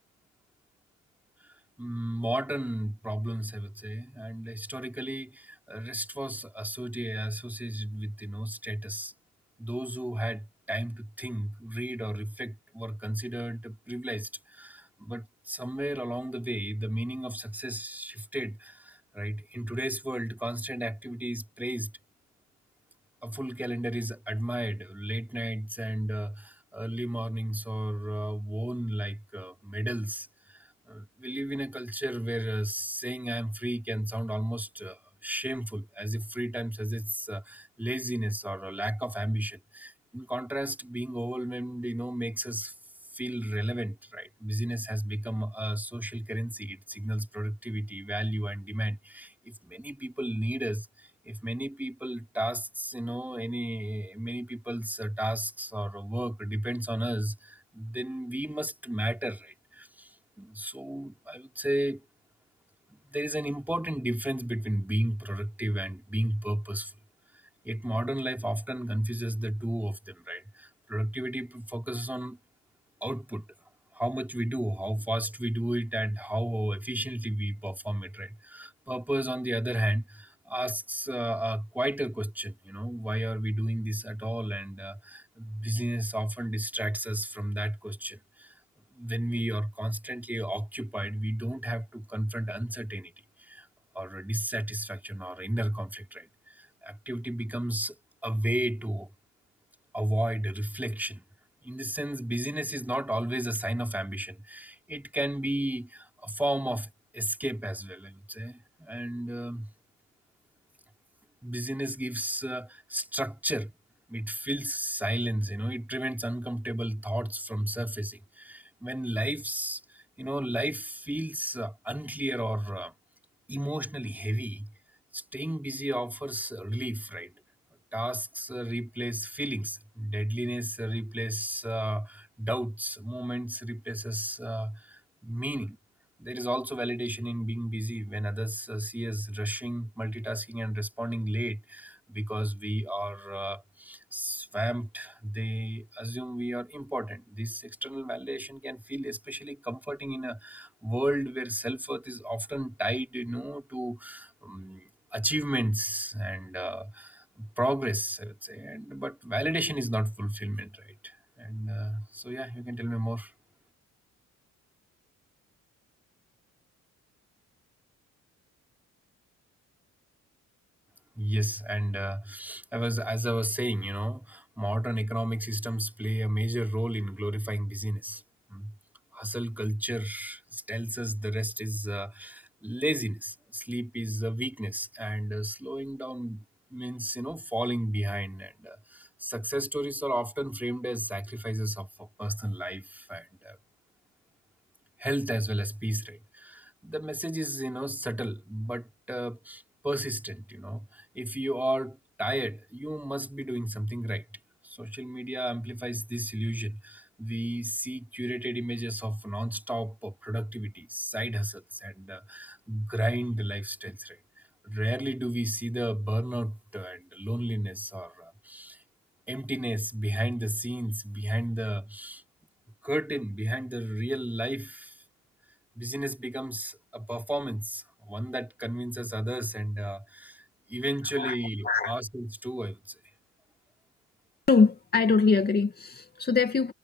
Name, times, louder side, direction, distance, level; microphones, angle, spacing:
voice 1, 1.4-9.1 9.6-21.9 23.2-42.7 43.1-62.0 62.9-66.9 67.3-72.4 73.0-73.4 73.9-88.6 88.9-93.1 93.4-93.7 93.9-98.0 98.2-99.1 99.9-101.2 101.6-109.7 111.4-113.7 114.1-122.9 123.5-124.7 125.1-127.3 127.9-135.8 136.2-163.3 171.1-178.2 178.5-178.7 179.1-186.4 186.7-193.6 195.0-204.3 204.6-214.2 214.6-218.8 219.3-222.2 222.8-225.0 225.7-233.0, right 1 dB, 5° right, 5.2 m, -33 dB
voice 2, 234.5-236.7, left 4 dB, 30° left, 2.4 m, -23 dB
cardioid pair, 90°, 30 cm